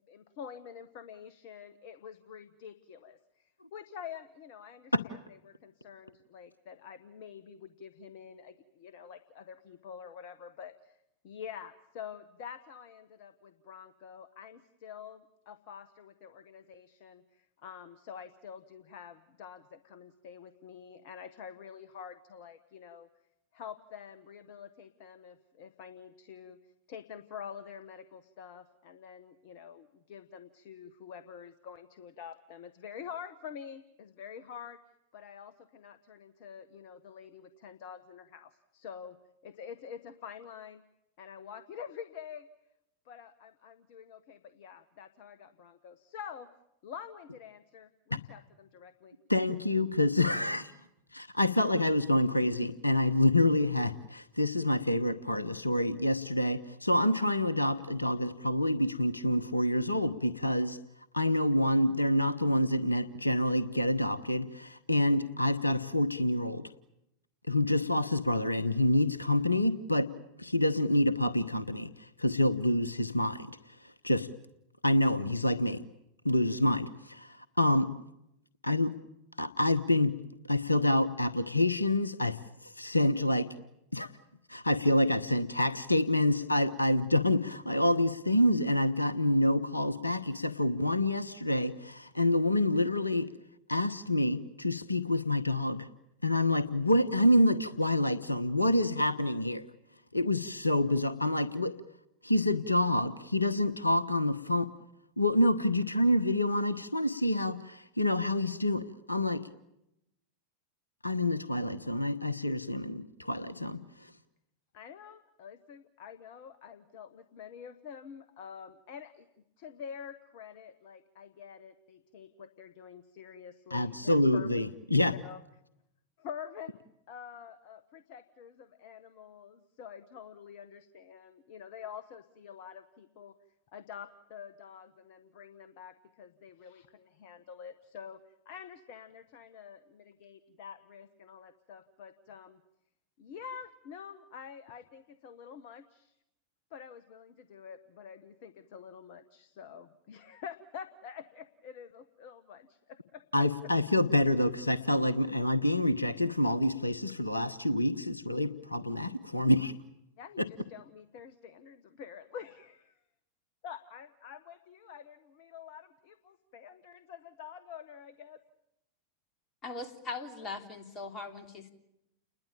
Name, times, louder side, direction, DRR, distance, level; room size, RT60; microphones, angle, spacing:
voice 1, 0.1-23.1 23.5-34.8 35.1-39.2 39.4-40.8 41.2-42.5 43.0-46.5 46.8-49.1 114.7-119.3 119.6-124.5 125.1-125.4 126.2-126.8 127.1-133.4 133.7-142.6 143.2-146.1 146.7-153.5 160.2-163.0 163.6-168.4, left 8 dB, 50° left, 13 dB, 1.2 m, -47 dB
voice 2, 49.3-50.7 51.1-60.8 61.1-66.7 67.5-70.1 70.4-74.3 74.8-75.9 76.2-77.9 78.6-78.9 79.4-80.1 80.5-83.5 83.9-84.1 84.5-93.3 93.7-95.9 96.2-99.7 100.1-101.8 102.2-104.7 105.2-109.5 111.0-114.1 123.7-125.1 153.3-159.7 160.4-160.5, left 1 dB, 85° left, 15 dB, 1.0 m, -27 dB
voice 3, 169.6-171.7, left 3 dB, 25° left, 5 dB, 3.3 m, -40 dB
30.0 x 21.0 x 8.8 m, 0.85 s
figure-of-eight pair, 90°, 0 cm